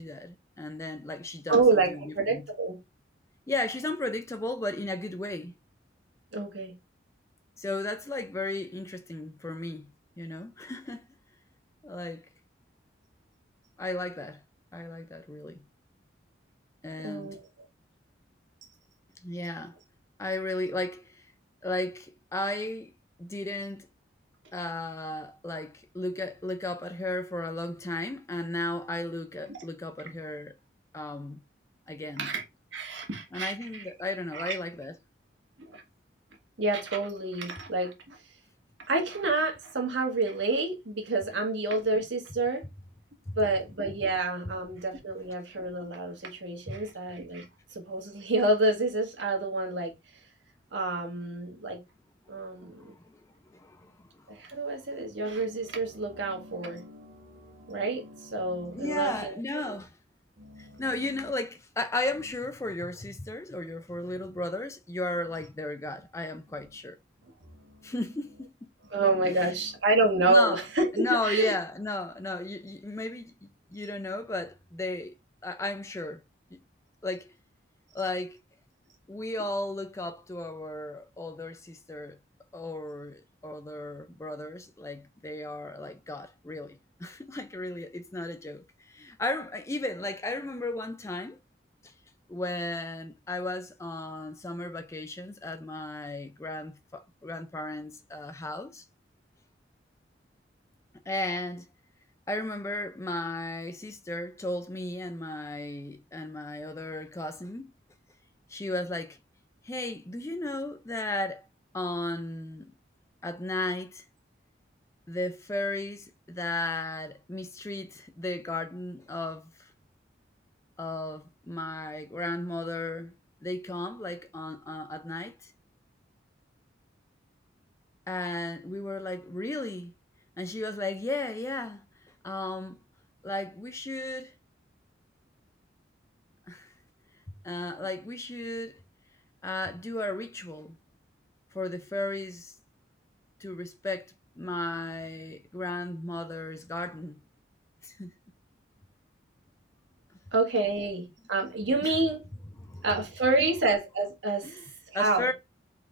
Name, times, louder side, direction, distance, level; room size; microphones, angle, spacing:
voice 1, 0.0-2.4 3.5-5.5 7.6-9.9 10.2-11.0 11.8-12.3 13.8-14.4 14.7-15.6 16.8-17.4 19.2-19.7 20.2-21.3 21.6-22.9 23.2-23.9 24.5-30.5 30.9-31.4 31.9-32.3 33.3-34.9 43.3-43.4 46.7-46.8 52.7-53.2 53.5-54.2 58.7-59.9 60.6-67.0 67.8-68.7 69.2-69.5 70.3-70.6 70.9-75.1 75.4-76.2 76.5-76.6 77.0-77.3 77.9-78.4 79.1-82.2 82.5-91.4 91.8-91.9 92.3-98.8 101.1-101.7 102.3-107.7 108.5-109.2 109.6-111.4 111.7-112.7 113.2-114.0 115.1-119.7 120.8-123.1 123.4-125.5 128.1-129.9 130.4-131.9 132.2-132.8 133.2-134.3 136.5-136.7 137.3-138.8 139.4-140.8 141.5-142.5 143.4-144.1 144.4-147.2 147.8-148.1 151.8-152.0 152.6-152.8 153.4-153.5 154.4-154.6 154.9-155.3, left 2 dB, 15° left, 0.3 m, -35 dB
voice 2, 1.5-2.8 6.3-6.7 17.0-17.5 29.5-29.6 32.2-32.4 32.7-33.8 34.3-34.5 35.6-35.8 36.6-38.2 38.8-42.6 43.4-47.5 47.7-49.9 50.7-51.8 52.3-52.9 54.3-59.4 59.6-59.8 60.4-60.8 67.5-67.8 68.9-71.5 150.3-152.2 152.8-154.6 154.9-155.2, right 2 dB, 85° right, 1.6 m, -28 dB
4.8 x 4.0 x 2.4 m
head